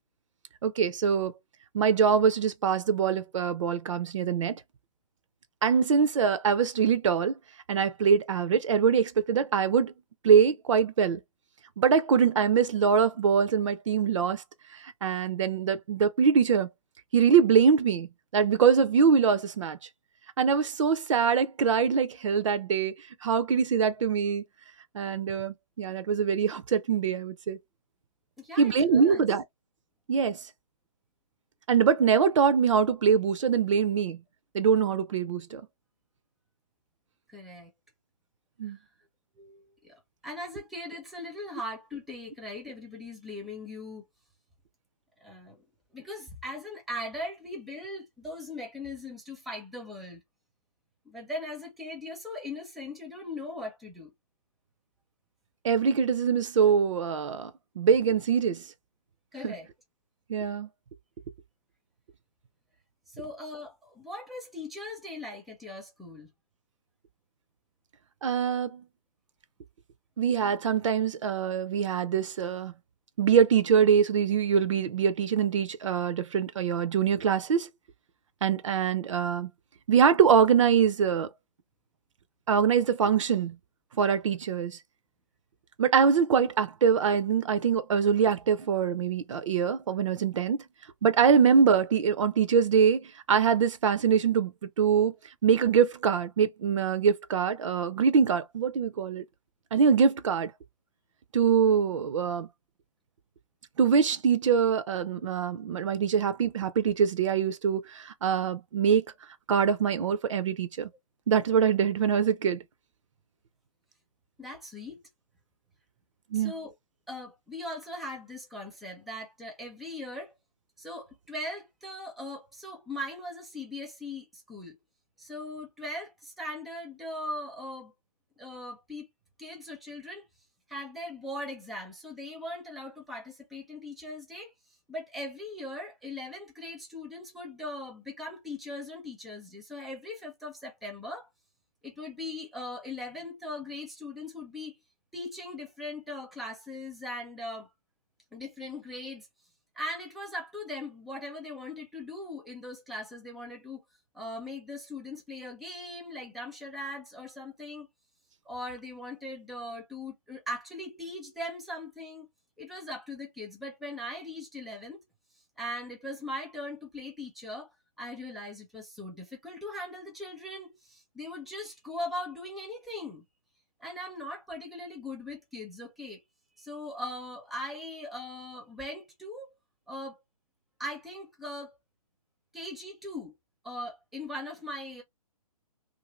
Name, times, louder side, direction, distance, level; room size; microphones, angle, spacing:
voice 1, 0.6-1.3 1.7-4.6 5.6-7.4 7.7-9.9 10.2-11.2 11.8-14.4 14.7-16.7 17.1-18.1 18.3-19.8 20.4-23.0 23.2-24.4 24.9-27.6 28.6-29.4 30.1-30.4 31.7-34.2 34.5-35.6 38.6-38.8 55.6-57.5 57.8-58.6 59.4-59.5 60.3-60.7 68.2-68.8 70.2-72.7 73.2-77.7 78.4-79.5 79.9-81.3 82.5-83.6 84.0-84.8 85.8-90.6 91.0-95.1 95.4-99.2 99.7-100.5 101.3-102.5 103.8-109.0 109.5-110.9 111.3-112.6 116.3-116.5, right 6 dB, 55° right, 0.5 m, -24 dB
voice 2, 28.4-29.2 37.3-37.7 38.7-38.8 39.4-44.0 45.2-45.6 45.9-50.2 51.0-54.1 59.3-59.7 63.1-66.3 114.4-115.1 116.3-116.7 117.1-120.3 120.8-124.8 125.2-127.9 128.4-129.1 129.4-130.2 130.7-134.5 134.9-141.3 141.8-144.8 145.1-147.7 148.3-149.3 149.8-153.8 154.1-157.9 158.5-162.3 162.6-165.0 165.6-167.7 168.0-173.2 173.8-176.2 176.6-179.5 179.9-180.2 180.8-181.7 182.5-183.3 183.6-185.0, left 1 dB, ahead, 0.6 m, -40 dB
2.6 x 2.6 x 2.9 m
hypercardioid pair, 145°, 19 cm